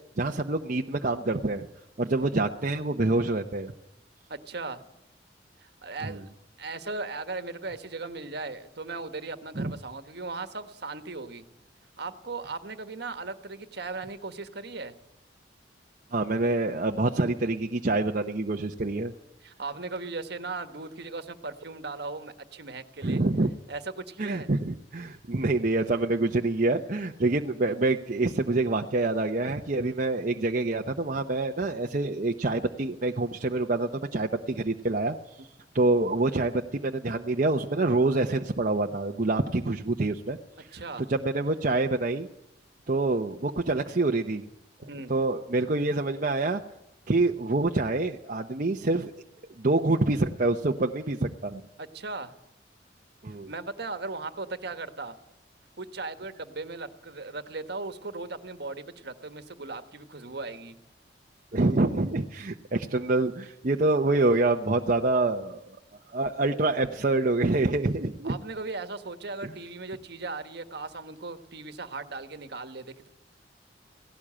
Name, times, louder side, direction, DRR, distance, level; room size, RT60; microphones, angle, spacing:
voice 1, 0.2-1.7 2.0-3.7 6.0-6.2 9.6-9.7 16.1-19.1 23.0-23.5 24.2-35.2 35.7-40.8 41.1-42.3 42.9-44.5 45.1-46.6 47.1-49.1 49.6-51.6 53.2-53.5 61.5-65.8 66.1-68.4 69.4-69.5, right 2 dB, 50° right, 2 dB, 0.9 m, -26 dB
voice 2, 4.3-4.8 5.6-6.2 6.6-11.4 12.0-14.9 19.4-23.2 23.7-24.5 40.7-41.0 44.9-45.1 51.8-52.3 53.5-55.1 55.8-60.8 68.2-73.1, right 3 dB, 65° right, 9 dB, 1.5 m, -37 dB
17.0 x 17.0 x 8.8 m, 0.84 s
head